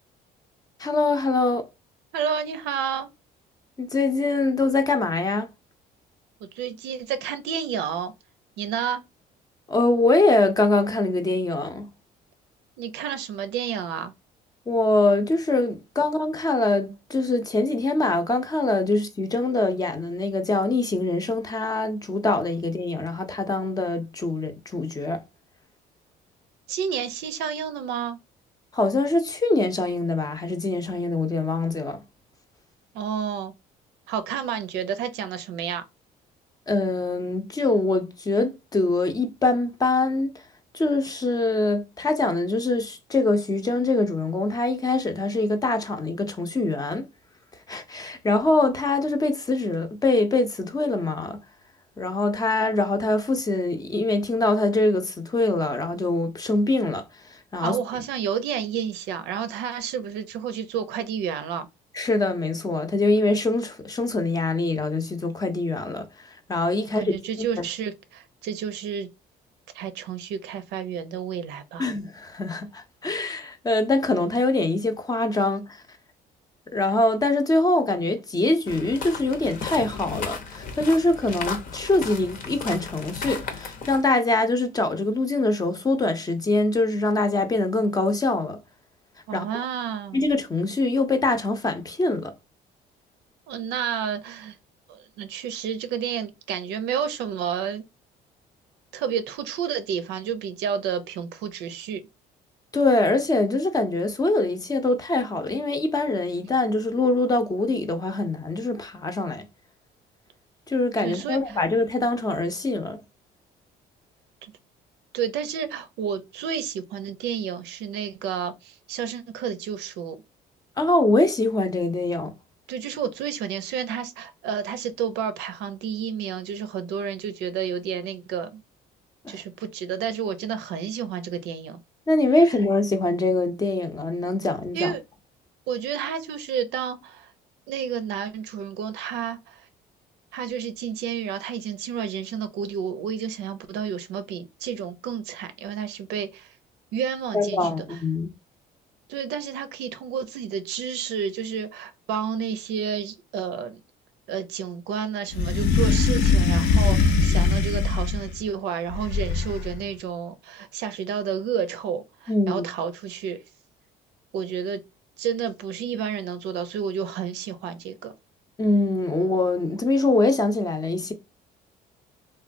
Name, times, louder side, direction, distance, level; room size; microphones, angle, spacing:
voice 1, 0.8-1.6 3.8-5.5 9.7-11.9 14.7-25.2 28.7-32.0 36.7-40.3 40.7-47.0 47.7-51.4 52.0-57.8 61.9-67.7 71.8-75.8 76.7-88.6 89.3-89.5 90.1-92.3 102.7-109.5 110.7-113.0 120.8-122.3 129.2-129.4 132.1-134.9 147.3-148.3 156.7-156.9 162.3-162.6 168.6-171.1, left 2 dB, 20° left, 0.6 m, -23 dB
voice 2, 2.1-3.1 6.5-8.1 8.6-9.0 12.8-14.1 26.7-28.2 32.9-33.5 34.1-35.8 57.6-61.7 67.0-69.1 69.7-71.9 89.3-90.2 93.5-94.6 94.9-97.8 98.9-102.0 111.0-111.6 114.4-114.5 115.1-120.2 122.7-128.6 129.3-131.8 134.7-135.0 135.7-137.3 137.7-139.7 140.3-146.5 146.9-148.0 149.1-153.8 154.3-163.4 164.3-164.8 165.2-168.1, right 8 dB, 90° right, 0.5 m, -30 dB
sound 1, 78.7-84.1, left 5 dB, 55° left, 0.8 m, -35 dB
sound 2, 155.3-158.4 158.9-159.8, left 4 dB, 90° left, 0.5 m, -21 dB
3.1 x 2.3 x 2.5 m
cardioid pair, 110°, 17 cm